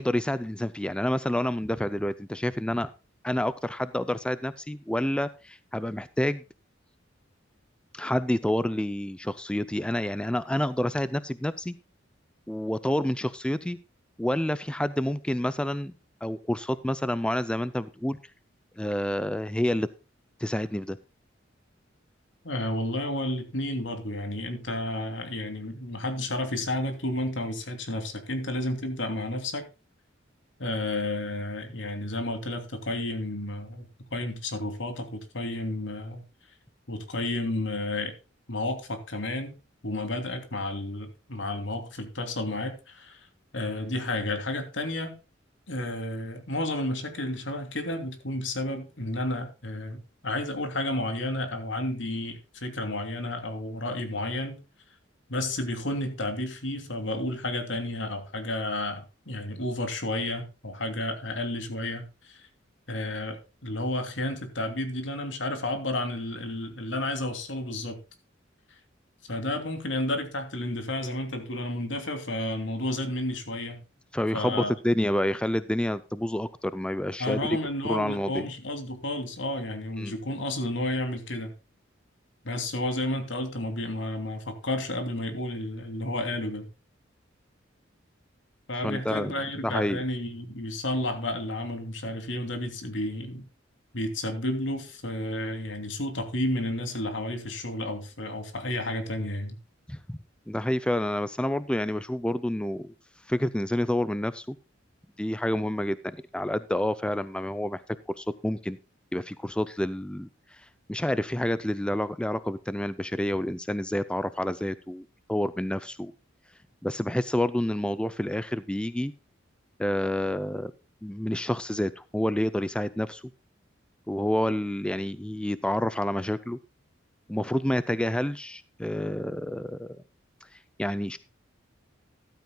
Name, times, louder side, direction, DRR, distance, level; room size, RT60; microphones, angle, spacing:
voice 1, 0.0-2.9 3.2-6.4 7.9-11.8 12.5-13.8 14.2-15.9 16.2-18.2 18.8-19.9 20.4-21.0 74.1-77.6 77.8-78.5 80.0-80.1 88.8-89.3 89.6-90.0 99.9-100.2 100.5-102.9 103.3-104.6 105.2-107.8 108.2-108.8 109.1-116.1 116.8-119.1 119.8-120.7 121.0-123.2 124.1-126.6 127.3-130.0 130.4-131.2, left 1 dB, 5° left, 14 dB, 0.4 m, -28 dB
voice 2, 22.4-29.7 30.6-36.2 36.9-38.1 38.5-39.5 39.8-43.3 43.5-45.1 45.7-54.6 55.3-62.5 62.9-68.0 69.3-73.8 74.3-74.7 77.2-81.5 82.4-86.7 88.7-93.4 93.9-99.6, left 1 dB, 70° left, 6 dB, 2.9 m, -31 dB
14.0 x 12.0 x 2.3 m, 0.30 s
head